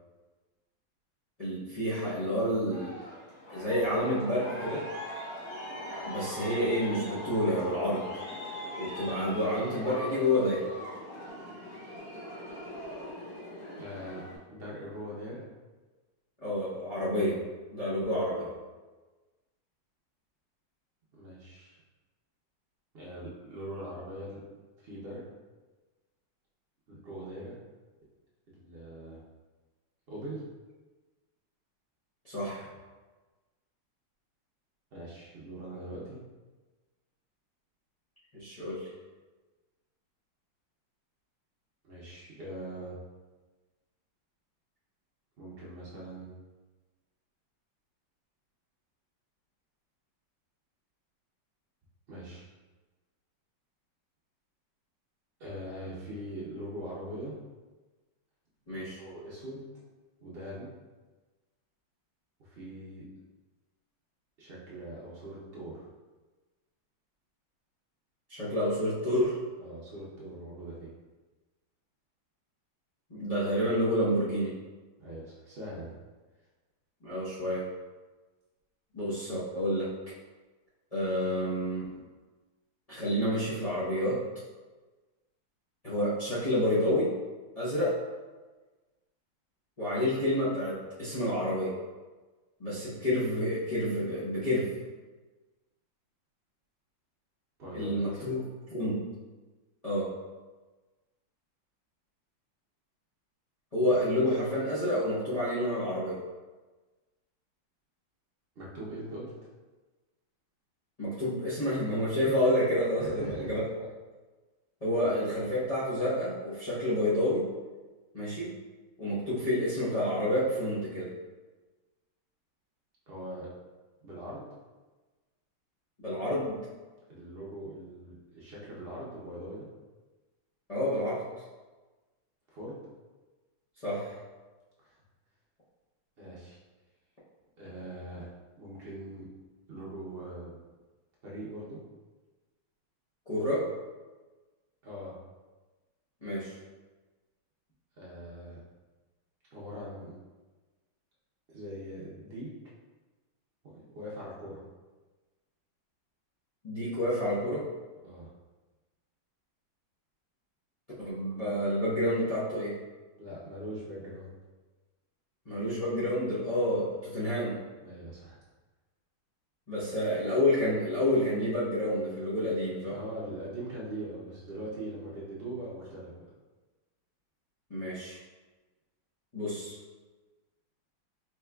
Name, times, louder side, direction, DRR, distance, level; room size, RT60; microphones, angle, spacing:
voice 1, 1.4-2.9 3.5-4.8 6.1-8.1 8.8-10.7 16.4-17.4 17.7-18.5 32.2-32.7 38.3-38.9 58.7-59.0 68.3-69.4 73.1-74.5 77.0-77.7 78.9-79.9 80.9-82.0 82.9-84.2 85.8-87.1 87.5-88.0 89.8-91.8 92.6-94.7 97.7-98.4 98.7-99.0 99.8-100.1 103.7-106.2 111.0-113.7 114.8-117.5 118.1-118.5 119.0-121.1 126.0-126.6 130.7-131.2 133.8-134.1 143.3-143.7 146.2-146.5 156.6-157.7 161.0-162.8 165.5-167.6 169.7-173.0 177.7-178.2 179.3-179.8, left 1 dB, 75° left, -11 dB, 0.3 m, -29 dB
Aircraft, 2.7-14.4, left 1 dB, 55° left, 1.7 m, -41 dB
voice 2, 13.8-14.2 14.5-15.4 21.1-21.8 22.9-24.4 24.8-25.3 26.9-27.6 28.5-29.2 30.1-30.4 34.9-36.2 41.8-43.0 45.4-46.3 52.1-52.5 55.4-57.3 58.7-59.7 60.2-60.7 62.4-63.0 64.4-65.9 69.6-70.9 75.0-76.0 97.6-98.3 108.6-109.3 113.0-113.5 115.0-115.1 123.1-123.5 124.0-124.4 127.1-129.6 132.5-132.8 134.8-135.0 136.2-136.6 137.6-139.3 139.7-140.5 141.2-141.8 144.8-145.2 148.0-148.6 149.5-150.1 151.5-152.5 153.6-154.6 158.0-158.3 163.2-164.3 167.8-168.4 169.8-169.9 172.9-176.1, right 1 dB, 75° right, -6 dB, 0.5 m, -41 dB
4.6 x 3.1 x 2.3 m, 1.3 s
omnidirectional pair, 2.1 m